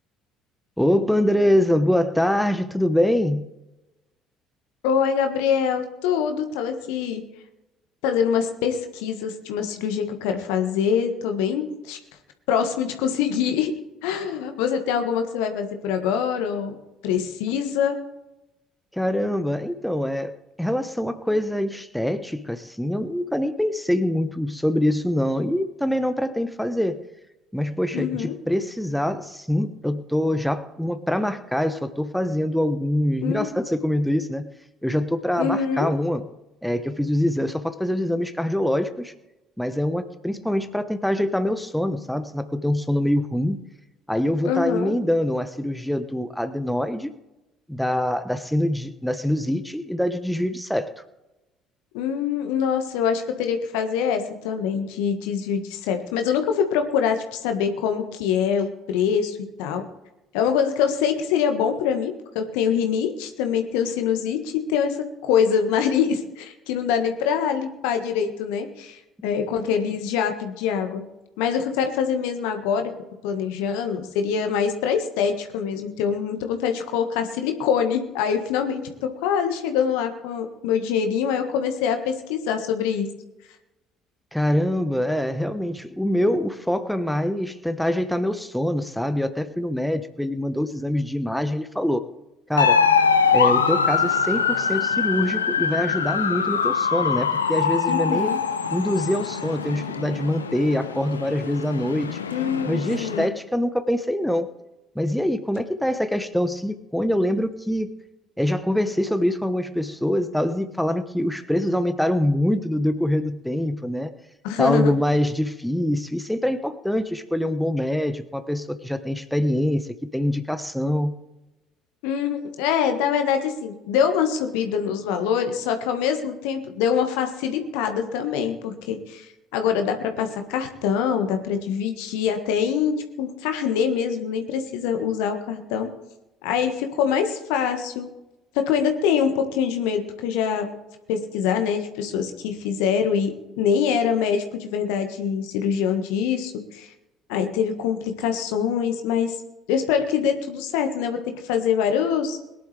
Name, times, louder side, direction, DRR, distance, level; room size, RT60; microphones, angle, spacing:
voice 1, 0.8-3.4 18.9-27.0 27.5-34.5 34.8-36.3 36.6-39.1 39.6-43.6 44.1-47.1 47.7-51.0 84.3-92.0 92.5-92.8 93.3-98.3 98.7-102.2 102.7-104.5 104.9-107.9 108.4-114.1 114.6-121.1, left 1 dB, ahead, 10 dB, 1.2 m, -24 dB
voice 2, 4.8-7.2 8.0-12.0 12.5-13.7 14.0-16.7 17.0-18.0 27.9-28.3 33.2-33.6 35.4-35.9 44.4-45.0 51.9-59.8 60.3-71.0 71.4-72.9 73.2-83.1 97.9-98.4 102.3-103.3 114.4-114.9 122.0-129.3 129.5-135.9 136.4-138.0 138.5-140.7 141.1-143.3 143.6-146.9 147.3-149.3 149.7-152.4, left 7 dB, 70° left, 6 dB, 1.6 m, -24 dB
sound 1, 92.6-103.3, left 6 dB, 85° left, 0.8 m, -23 dB
22.0 x 11.0 x 3.4 m, 0.97 s
figure-of-eight pair, 55°, 0 cm